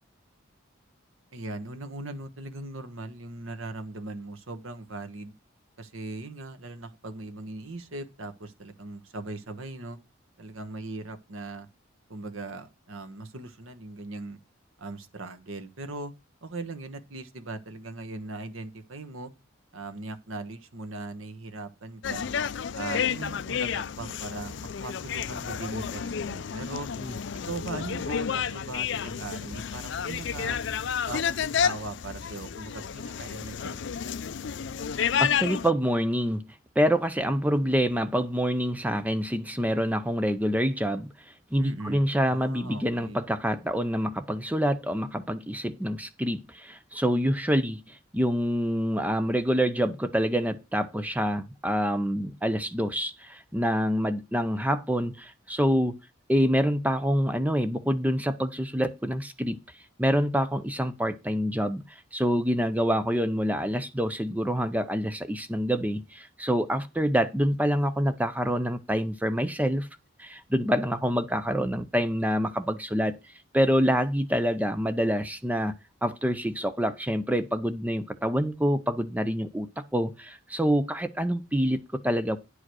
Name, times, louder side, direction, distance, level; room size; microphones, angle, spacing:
voice 1, 1.3-5.3 5.8-10.0 10.4-11.7 12.1-14.4 14.8-16.1 16.4-19.3 19.7-22.3 22.7-26.9 27.5-30.6 31.0-33.8 34.0-34.2 41.6-43.2, right 2 dB, 80° right, 1.3 m, -39 dB
sound 1, 22.0-35.7, left 7 dB, 60° left, 0.4 m, -31 dB
voice 2, 35.2-36.5 36.8-56.0 56.3-59.6 60.0-69.9 70.2-73.1 73.5-75.7 76.0-82.4, equal, 10° right, 0.6 m, -26 dB
10.0 x 4.9 x 6.2 m
head